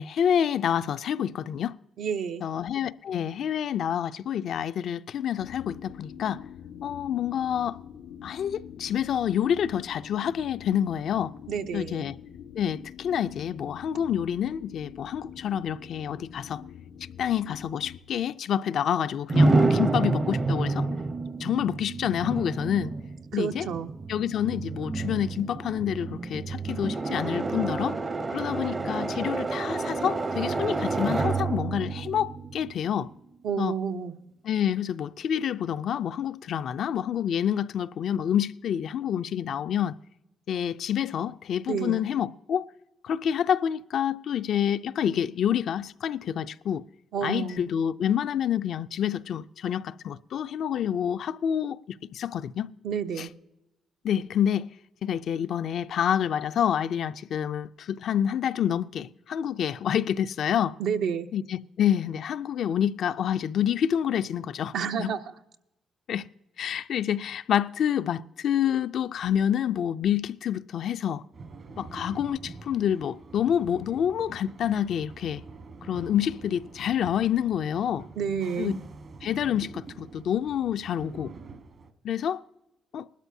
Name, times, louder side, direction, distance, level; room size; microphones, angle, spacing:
voice 1, 0.0-1.8 2.4-6.4 6.8-7.8 8.2-11.3 11.7-12.1 12.6-16.6 17.2-20.9 21.4-22.9 23.3-23.7 24.1-28.0 28.3-33.1 33.6-33.8 34.4-39.9 40.5-42.7 43.0-46.8 47.2-51.8 52.1-52.7 53.2-53.3 54.0-54.7 55.0-60.8 61.3-65.1 66.1-66.3 66.6-71.2 71.8-75.4 75.8-78.0 78.6-78.7 79.2-81.3 82.0-82.4 82.9-83.1, left 9 dB, 65° left, 0.4 m, -28 dB
voice 2, 2.0-2.4 11.5-12.0 23.3-23.9 33.4-34.2 41.7-42.0 47.1-47.7 52.8-53.3 60.8-61.3 64.7-65.2 78.2-78.7, right 7 dB, 75° right, 0.8 m, -30 dB
sound 1, 5.4-18.0, left 9 dB, 85° left, 1.3 m, -45 dB
sound 2, 19.3-33.1, right 3 dB, 30° right, 0.7 m, -28 dB
sound 3, 71.3-81.9, right 4 dB, 55° right, 1.3 m, -45 dB
19.5 x 12.5 x 2.7 m
cardioid pair, 90°, 0 cm